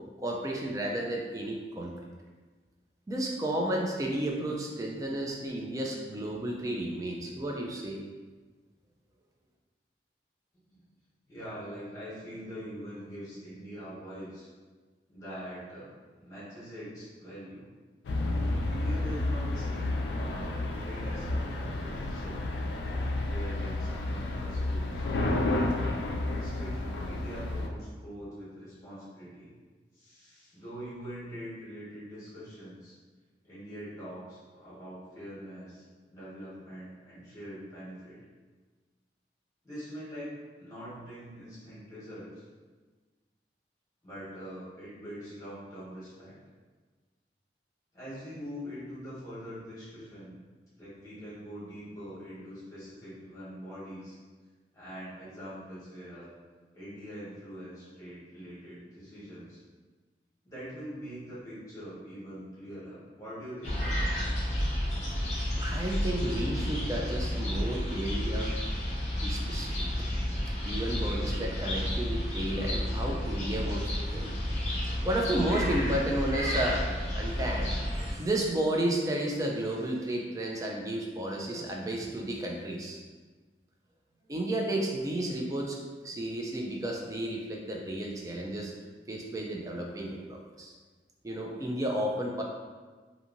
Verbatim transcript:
cooperation rather than any conflict. This calm and steady approach strengthens the India's global trade image. What do you say? Yeah, like I feel the U N gives India a voice that uh, matches its value. India does not see uh, trade as a competition where someone must lose. Instead, India promotes growth with responsibility. Though U N trade related discussions, India talks about fairness, development, and shared benefit. This may like not bring instant results, but uh, it builds long term respect. As we move into the further discussion, like we can go deeper into specific U N bodies and examples where India influenced trade related decisions. That will make the picture even clearer. What do you think? I think we should address more area is specific. Even bodies that connecting trade and how India works with them. One of the most important one is uh, UNCTAD. This body studies the global trade trends and gives policies advice to the countries. India takes these reports seriously because they reflect the real challenges faced by the developing economies. You know, India often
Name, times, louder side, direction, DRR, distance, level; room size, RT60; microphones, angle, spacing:
voice 1, 0.2-1.9 3.1-8.0 65.6-68.8 69.2-69.7 70.6-74.3 75.0-76.8 77.1-83.0 84.3-85.8 86.0-88.7 89.1-90.7 91.2-92.4, right 1 dB, 20° right, -1 dB, 0.3 m, -32 dB
voice 2, 11.3-14.5 15.1-17.7 18.6-22.5 23.2-25.1 26.3-29.5 29.9-33.0 33.4-38.2 39.6-42.4 44.0-46.4 47.9-50.4 50.8-54.2 54.7-56.3 56.7-59.6 60.4-64.4, equal, 20° left, -11 dB, 1.3 m, -43 dB
sound 1, 18.0-27.7, left 2 dB, 80° left, 0.3 m, -31 dB
sound 2, 63.6-78.1, equal, 40° left, 0.7 m, -31 dB
2.8 x 2.6 x 2.5 m, 1.4 s
head